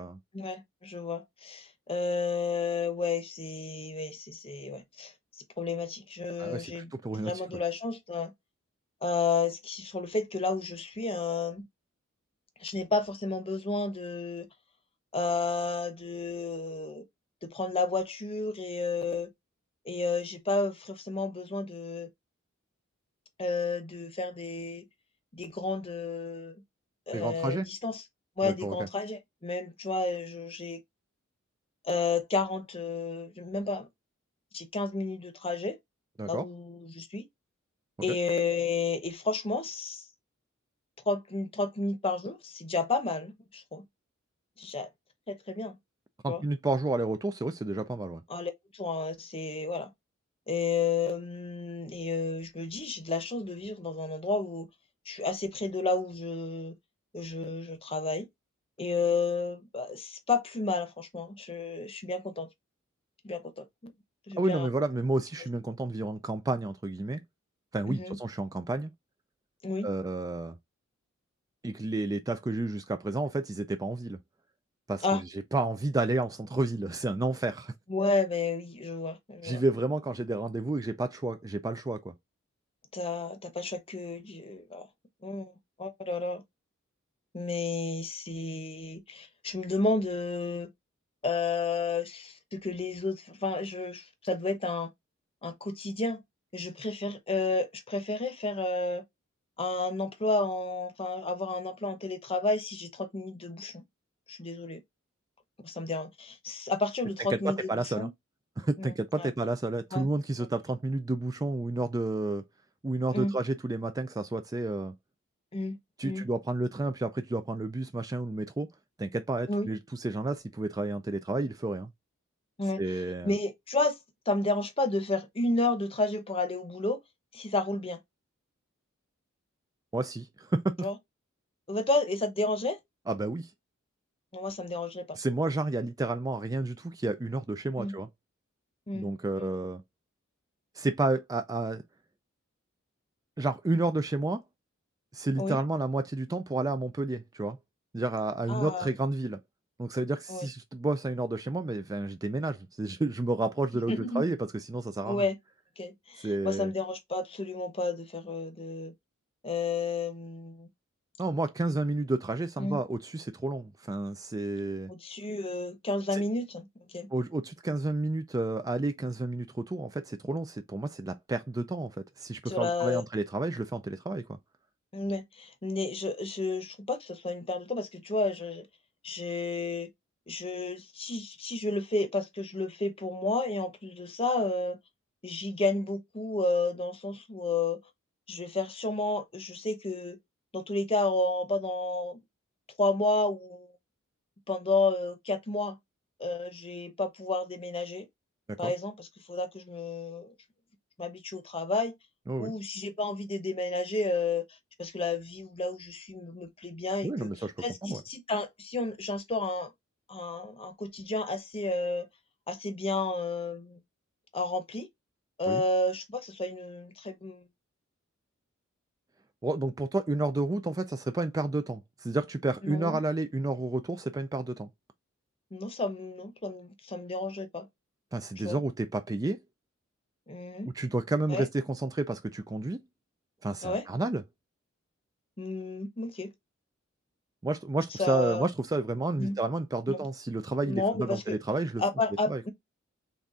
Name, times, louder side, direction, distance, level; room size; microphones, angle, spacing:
voice 1, 0.3-5.1 5.6-8.3 9.0-11.7 12.6-14.5 15.1-17.0 17.4-19.3 19.8-22.1 23.4-24.8 25.3-26.6 27.1-28.0 28.4-30.8 31.8-33.9 34.5-35.8 36.3-37.3 38.0-40.0 41.1-43.8 44.6-44.9 45.3-45.8 46.3-46.4 48.3-49.9 50.5-54.7 55.1-56.7 57.1-58.3 58.8-62.5 63.2-63.9 64.3-64.7 67.9-68.2 69.6-69.9 75.0-75.2 77.9-79.6 82.9-84.9 85.2-85.5 85.8-86.4 87.3-90.7 91.2-94.9 95.4-96.2 96.5-99.0 99.6-103.8 104.3-104.8 105.6-108.1 108.8-109.3 109.9-110.1 113.1-113.3 115.5-115.8 116.0-116.2 119.5-119.7 122.6-122.8 123.2-124.0 124.3-127.0 127.3-128.0 130.8-131.0 131.7-132.8 134.3-135.2 137.8-138.0 138.9-139.5 145.4-145.6 148.5-148.9 150.3-150.5 153.9-154.2 155.0-155.4 155.8-158.9 159.4-160.7 162.6-162.8 164.9-167.1 172.5-173.0 174.9-178.7 179.0-179.9 180.3-184.8 185.2-187.8 188.3-190.2 190.5-192.2 192.8-193.7 194.5-195.8 196.2-198.1 198.6-200.3 201.0-201.9 202.4-204.4 204.8-207.3 207.6-209.7 210.1-212.1 212.5-213.8 214.3-214.9 215.4-217.4 222.6-223.0 225.5-227.7 228.4-228.6 230.3-230.7 231.3-231.5 233.6-233.8 235.4-236.3 238.0-238.5 239.2-239.4 239.9-240.0 240.7-241.4 241.8-242.5, left 3 dB, 25° left, 0.8 m, -31 dB
voice 2, 6.4-7.3 27.1-27.7 28.4-28.9 36.2-36.4 38.1-38.2 46.2-48.2 64.4-67.2 67.7-68.9 69.8-70.6 71.6-74.2 74.9-77.7 79.4-82.1 107.3-108.1 108.6-112.4 112.8-114.9 116.0-118.7 119.0-121.9 122.8-123.3 129.9-130.9 133.1-133.5 135.2-138.1 138.9-139.8 140.8-141.8 143.4-144.4 145.1-147.6 147.9-149.4 149.8-155.2 156.2-156.7 161.2-164.9 166.1-166.2 167.1-174.2 198.6-198.7 202.3-202.5 207.0-207.5 207.8-208.0 215.5-215.6 219.4-224.7 228.1-229.4 230.7-232.8 233.4-234.2 237.4-241.8 242.3-242.4, right 2 dB, 15° right, 0.3 m, -31 dB
4.1 x 3.5 x 3.6 m
head